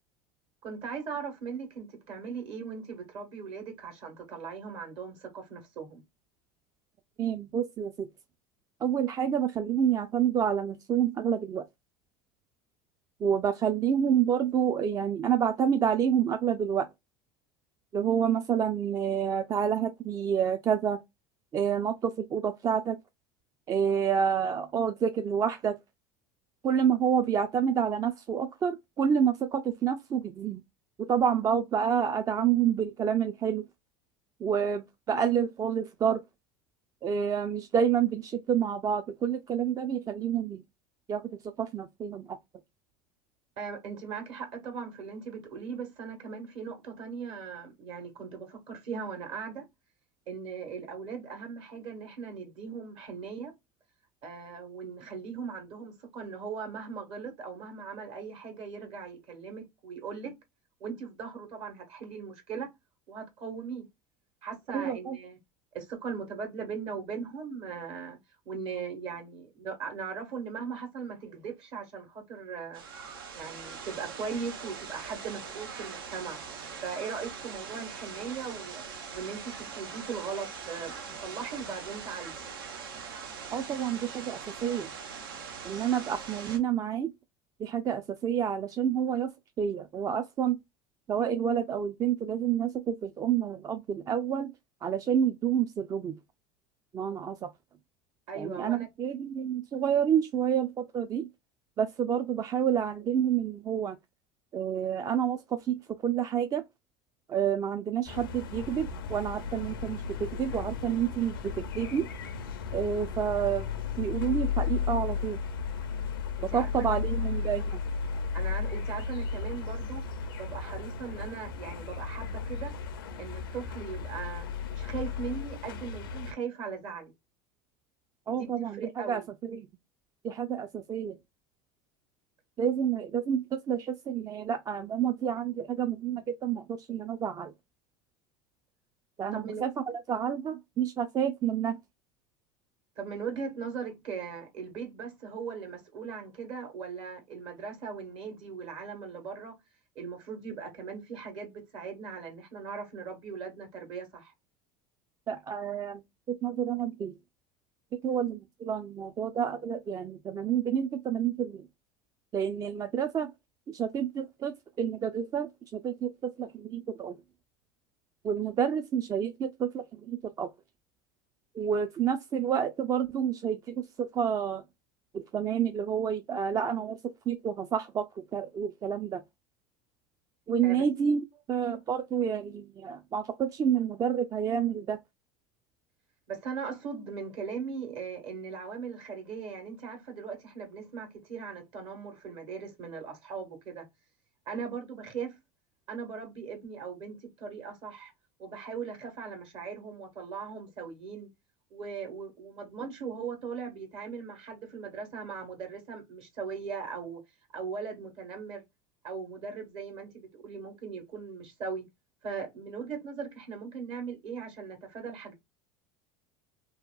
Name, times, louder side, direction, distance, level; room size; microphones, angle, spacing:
voice 1, 0.6-6.0 43.6-49.7 50.3-53.5 54.2-60.4 60.8-62.7 63.1-63.9 64.4-65.4 65.7-68.2 68.4-72.8 73.3-76.4 76.8-78.8 79.1-82.4 98.3-98.9 116.5-117.0 118.3-120.1 120.3-122.8 123.2-127.1 128.3-129.2 139.3-139.6 143.0-149.6 149.9-154.3 180.6-180.8 186.3-193.8 194.5-195.4 195.9-198.1 198.4-201.3 201.7-207.2 207.5-208.6 209.0-211.9 212.2-215.3, right 6 dB, 55° right, 1.3 m, -39 dB
voice 2, 7.2-8.1 8.8-11.6 13.2-16.9 17.9-21.0 21.5-23.0 23.7-25.8 26.6-30.6 31.0-33.6 34.4-36.2 37.0-40.6 41.1-42.4 64.7-65.2 83.5-84.9 85.6-87.1 87.6-89.3 89.6-90.6 91.1-94.5 94.8-96.2 96.9-97.5 98.4-101.3 101.8-104.0 104.5-106.6 107.3-112.1 112.7-113.7 114.0-115.4 116.4-117.8 128.3-129.7 130.2-131.2 132.6-137.5 139.2-139.7 140.1-141.8 155.3-156.0 156.3-157.2 157.9-161.7 162.3-163.3 163.7-167.2 168.2-170.5 171.6-174.6 175.1-177.0 177.3-179.2 180.5-185.0, right 8 dB, 30° right, 0.4 m, -29 dB
sound 1, 72.7-86.6, right 6 dB, 90° right, 0.6 m, -42 dB
sound 2, 108.0-126.3, left 5 dB, 90° left, 0.5 m, -34 dB
2.8 x 2.2 x 2.2 m
hypercardioid pair, 95°, 11 cm